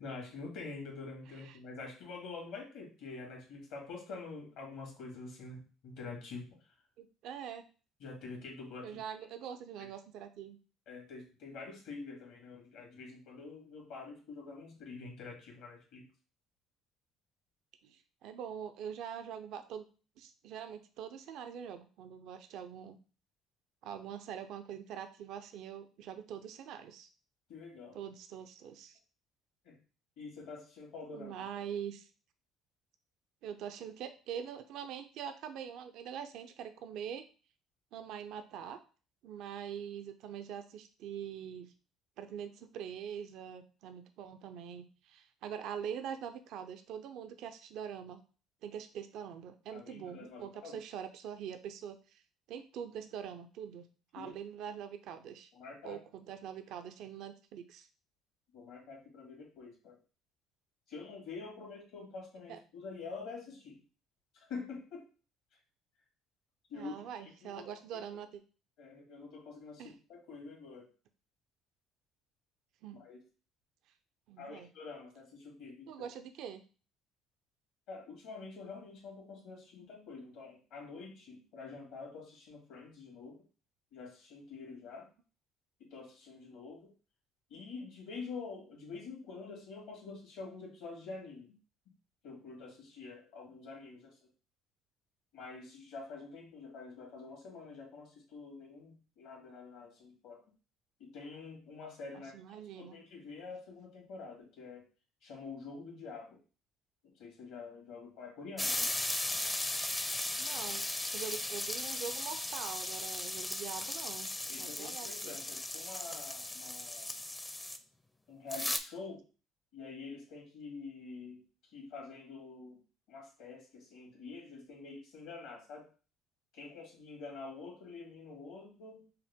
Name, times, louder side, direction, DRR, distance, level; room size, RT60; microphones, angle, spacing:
voice 1, 0.0-6.5 8.0-9.0 9.8-9.9 10.9-16.0 27.5-28.0 29.6-29.8 30.2-31.3 49.7-50.8 54.2-54.3 55.5-56.0 58.5-60.0 60.9-63.8 64.3-65.0 66.7-68.2 68.8-70.9 72.9-73.2 74.4-75.9 77.9-83.4 83.9-85.1 85.8-86.9 87.5-91.6 92.2-94.1 95.3-100.4 101.0-102.4 102.8-104.8 105.2-106.4 107.0-109.0 114.4-117.2 118.3-119.2 119.7-121.4 121.7-122.8 123.1-125.9 126.5-129.0, left 4 dB, 75° left, 0 dB, 1.9 m, -47 dB
voice 2, 7.0-7.6 8.8-10.6 17.8-19.9 20.2-23.0 23.8-27.1 27.9-29.0 31.1-32.1 33.4-37.2 37.9-38.8 39.2-41.7 42.2-48.2 48.6-52.2 52.5-53.8 54.1-55.5 55.8-57.9 62.5-62.6 66.7-68.4 69.8-69.9 72.8-73.0 74.3-74.7 75.9-76.6 102.1-103.0 110.4-110.8 111.1-114.3 114.6-115.4, right 8 dB, 70° right, 8 dB, 0.4 m, -44 dB
sound 1, 108.6-117.8 118.5-118.8, left 2 dB, 15° left, 0.5 m, -37 dB
5.5 x 2.1 x 3.5 m, 0.36 s
supercardioid pair, 80°, 0 cm